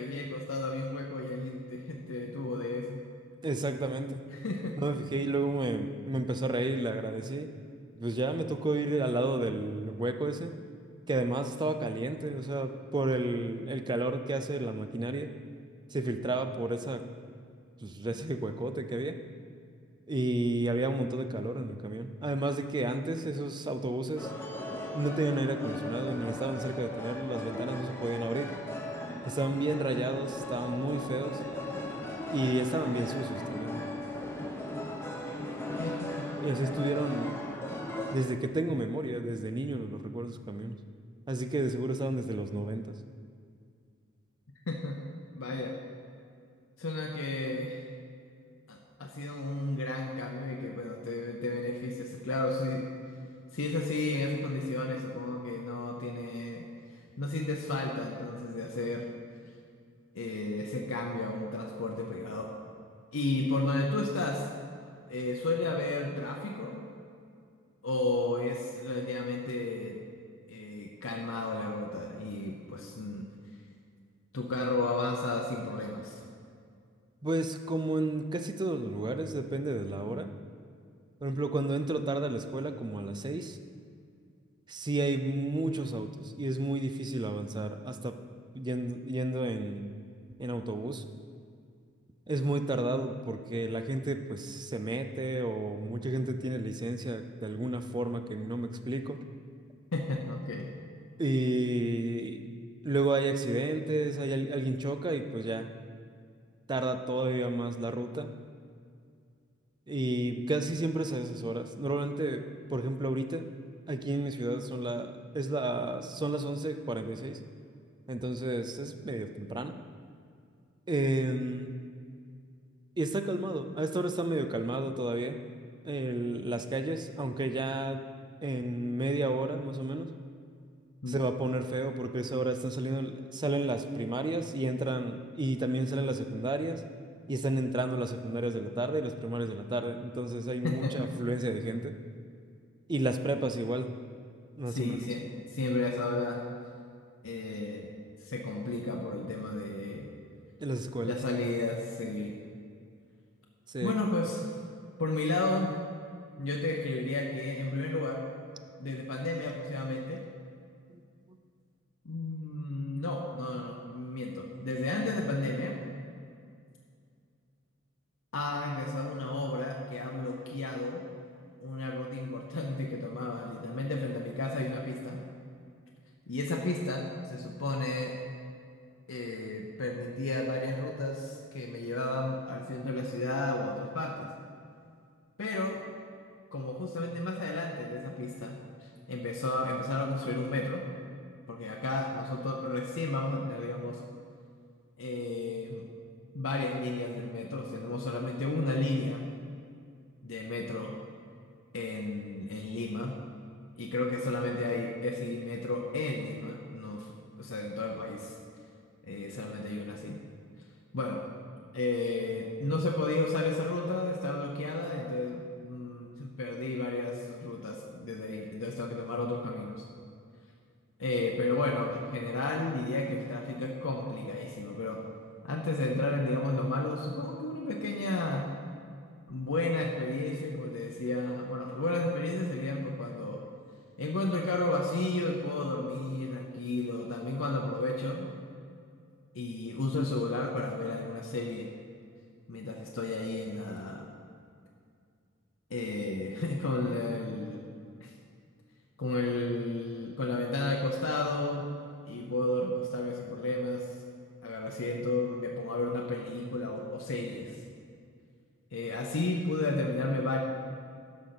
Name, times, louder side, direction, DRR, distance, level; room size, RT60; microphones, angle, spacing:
voice 1, 0.0-3.0 4.3-4.7 35.8-36.1 44.7-44.9 45.4-45.7 46.8-47.8 48.7-52.8 53.5-56.6 57.2-59.1 60.1-62.5 63.1-64.5 65.1-66.8 67.8-70.0 70.5-73.2 74.3-76.2 99.9-100.7 131.0-131.2 140.6-141.1 144.7-145.2 145.5-146.4 147.2-147.9 148.2-150.1 151.0-152.3 153.8-154.5 155.0-155.7 156.4-158.2 158.8-160.2 162.0-165.8 168.3-171.0 171.6-175.2 176.3-178.1 179.1-184.3 185.4-185.8 186.5-188.5 188.8-190.8 191.5-194.0 195.0-195.8 196.3-199.3 200.2-200.9 201.7-203.1 203.8-207.1 207.4-208.3 209.0-210.2 210.9-211.2 211.7-219.8 221.0-225.0 225.4-228.5 229.3-233.4 234.0-238.3 239.3-241.7 242.5-244.1 245.7-247.6 248.0-248.1 249.0-251.6 252.1-253.9 254.4-257.5 258.7-260.4, left 2 dB, 75° left, 1 dB, 0.7 m, -33 dB
voice 2, 3.4-4.2 4.8-7.5 7.9-10.5 11.1-15.3 15.9-17.0 17.8-19.2 20.1-24.3 24.9-28.5 29.3-31.4 32.3-33.8 36.4-37.3 38.1-40.8 41.3-43.0 77.2-80.4 81.2-83.6 84.7-88.2 88.5-89.9 90.4-91.0 92.3-99.2 101.2-102.4 102.8-105.7 106.7-108.3 109.9-113.5 113.9-117.4 118.1-119.8 120.9-121.8 123.0-125.4 125.8-128.0 128.4-130.1 131.1-136.8 137.3-141.9 142.9-143.9 144.6-145.1 150.6-151.1 153.7-153.9 160.9-161.0 161.3-161.4, right 2 dB, 20° right, 9 dB, 0.5 m, -32 dB
sound 1, 24.2-38.1, left 1 dB, 10° left, 0.8 m, -37 dB
11.5 x 5.3 x 5.9 m, 2.2 s
head